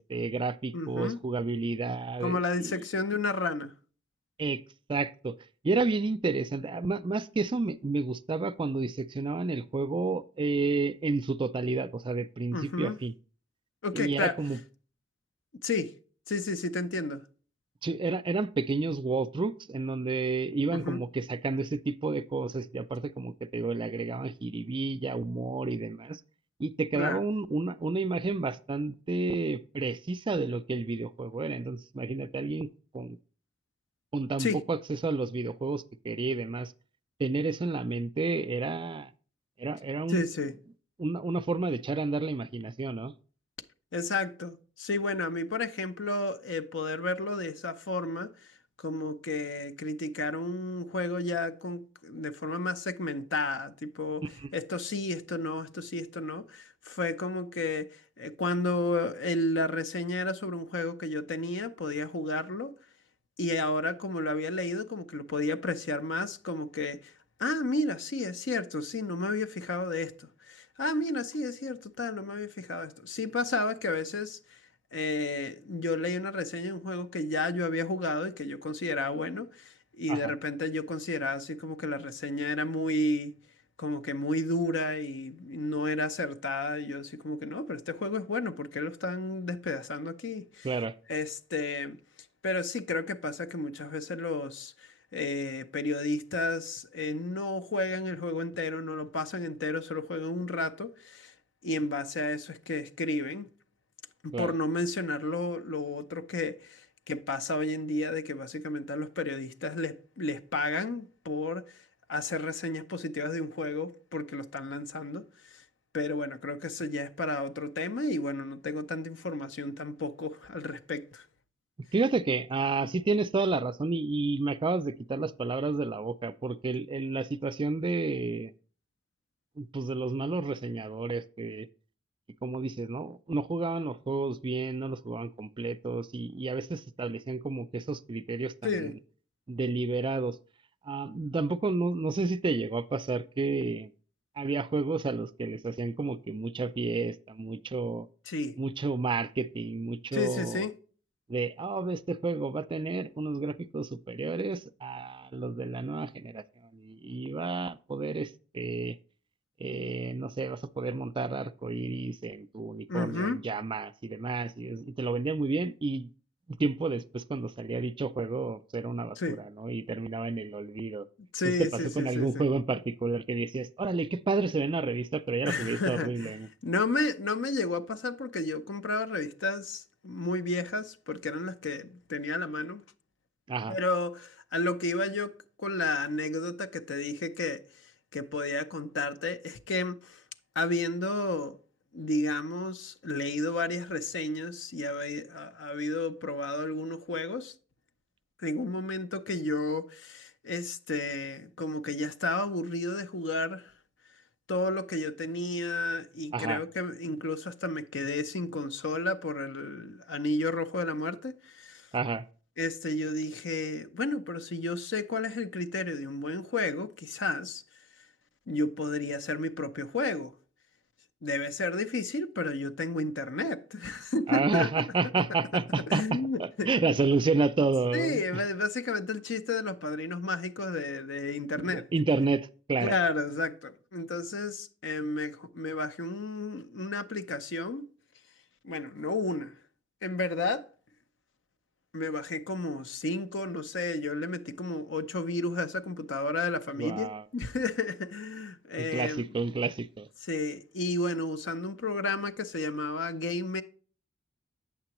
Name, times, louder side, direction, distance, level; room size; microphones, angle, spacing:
voice 1, 0.0-2.8 4.4-4.6 4.9-5.3 5.6-13.1 13.9-14.6 17.8-26.2 26.6-32.7 32.9-33.2 34.1-36.7 37.2-39.1 39.6-40.2 41.0-43.1 54.4-54.5 80.1-80.3 90.6-90.9 104.3-104.5 121.9-128.5 129.6-131.7 132.4-138.9 139.5-140.4 140.9-143.9 144.4-148.1 148.6-150.7 151.3-156.4 156.7-159.0 159.6-166.1 166.5-171.0 171.4-171.7 172.0-176.5 183.5-183.8 206.3-206.6 211.9-212.2 224.3-228.2 231.6-233.0 246.8-247.2 248.8-250.1, right 3 dB, 25° right, 0.3 m, -31 dB
voice 2, 0.7-1.2 2.2-3.7 12.5-13.0 13.8-14.4 15.6-15.9 16.3-17.2 20.7-21.0 26.9-27.2 34.4-34.6 40.1-40.5 43.9-48.3 48.8-54.2 54.5-62.7 63.4-67.1 67.4-74.4 74.9-83.3 83.8-90.7 91.1-92.0 92.4-94.7 95.1-101.3 101.6-103.5 104.2-106.8 107.1-111.6 112.1-115.3 115.9-121.2 138.6-138.9 148.3-148.5 150.1-150.7 162.9-163.4 169.2-169.4 171.3-172.5 175.5-176.4 176.6-182.8 183.7-185.3 185.6-187.6 188.1-190.2 190.6-191.6 191.9-197.5 198.4-203.6 204.5-211.8 212.6-217.6 218.5-220.3 221.2-224.7 225.9-226.9 227.9-231.8 232.8-237.9 238.6-239.5 240.0-240.6 241.9-249.3 250.2-253.6, left 2 dB, 80° left, 0.7 m, -32 dB
8.5 x 6.8 x 3.0 m
head